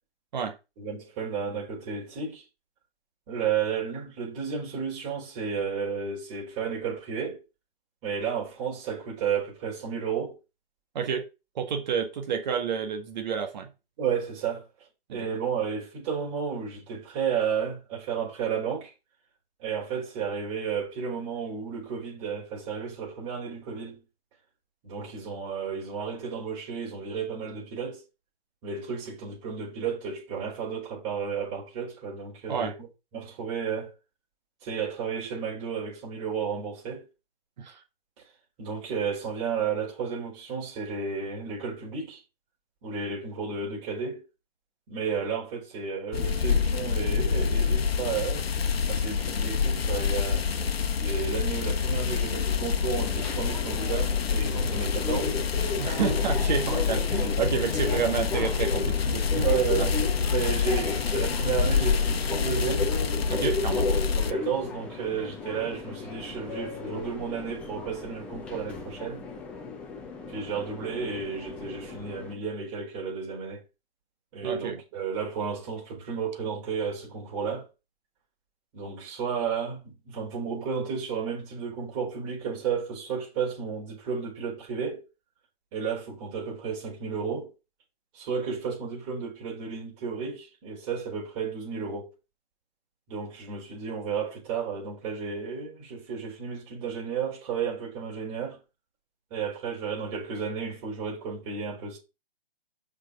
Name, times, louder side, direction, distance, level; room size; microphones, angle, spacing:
voice 1, 0.8-2.4 3.3-7.4 8.0-10.4 14.0-14.6 15.1-18.9 19.6-24.0 24.8-28.0 28.6-32.9 33.1-33.9 34.6-37.0 38.6-42.2 42.8-44.2 44.9-48.5 48.7-50.4 51.0-55.4 59.4-60.0 60.3-62.9 64.2-69.2 70.3-73.6 74.3-77.7 78.7-85.0 85.7-87.5 88.1-92.1 93.1-98.6 99.3-102.0, right 6 dB, 30° right, 4.3 m, -32 dB
voice 2, 10.9-11.3 11.5-13.7 15.1-15.3 32.5-32.7 37.6-37.8 54.6-54.8 55.8-59.5 59.8-59.9 63.3-63.9 74.4-74.8, right 7 dB, 45° right, 2.0 m, -30 dB
sound 1, 46.1-64.3, left 6 dB, 75° left, 1.0 m, -27 dB
Subway metro underground, 53.0-72.3, left 3 dB, 5° left, 0.4 m, -35 dB
6.0 x 5.2 x 6.7 m
figure-of-eight pair, 140°, 31 cm